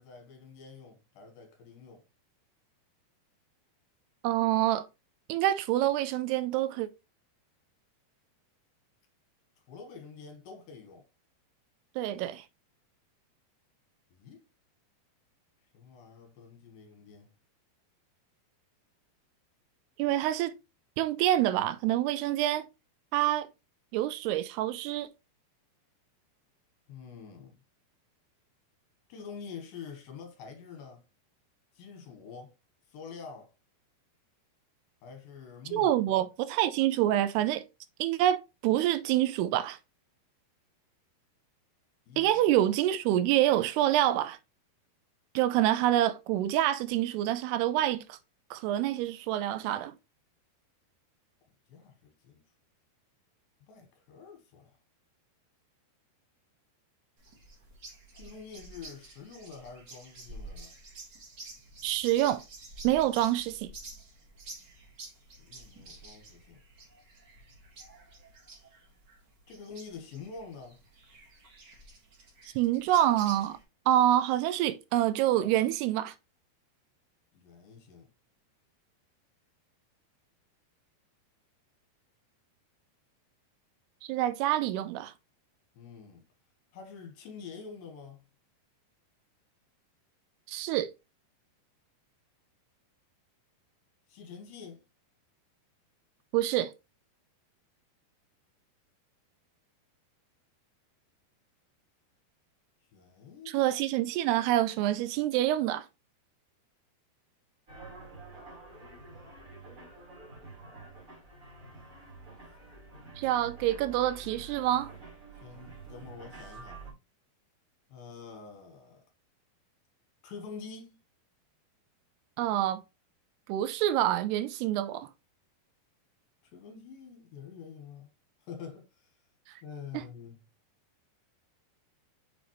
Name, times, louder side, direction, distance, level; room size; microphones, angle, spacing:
voice 1, 0.0-2.0 9.7-11.1 14.2-14.5 15.7-17.3 26.9-27.6 29.1-31.0 31.7-32.6 32.9-33.5 35.0-35.9 42.1-42.3 51.7-52.4 53.7-54.8 58.2-60.7 65.4-66.6 69.5-70.8 77.3-78.1 85.8-86.2 86.7-88.2 94.1-94.8 102.9-103.6 115.4-116.8 117.9-119.0 120.2-121.0 126.4-128.1 128.4-129.2 129.6-130.4, left 6 dB, 70° left, 2.5 m, -47 dB
voice 2, 4.2-4.9 5.3-6.9 12.0-12.5 20.0-20.5 21.0-22.7 23.1-23.5 23.9-25.1 35.7-37.6 38.0-39.8 42.2-44.4 45.4-48.2 48.5-49.9 61.8-62.4 62.8-63.7 72.6-73.6 73.9-76.1 84.0-85.1 90.5-90.9 96.3-96.7 103.5-105.9 113.2-114.9 122.4-122.8 123.5-125.1 129.9-130.0, right 13 dB, 80° right, 2.5 m, -27 dB
sound 1, 57.2-73.6, right 2 dB, 55° right, 1.1 m, -50 dB
sound 2, 107.7-116.9, right 3 dB, 35° right, 1.5 m, -48 dB
6.8 x 5.1 x 3.0 m
omnidirectional pair, 4.8 m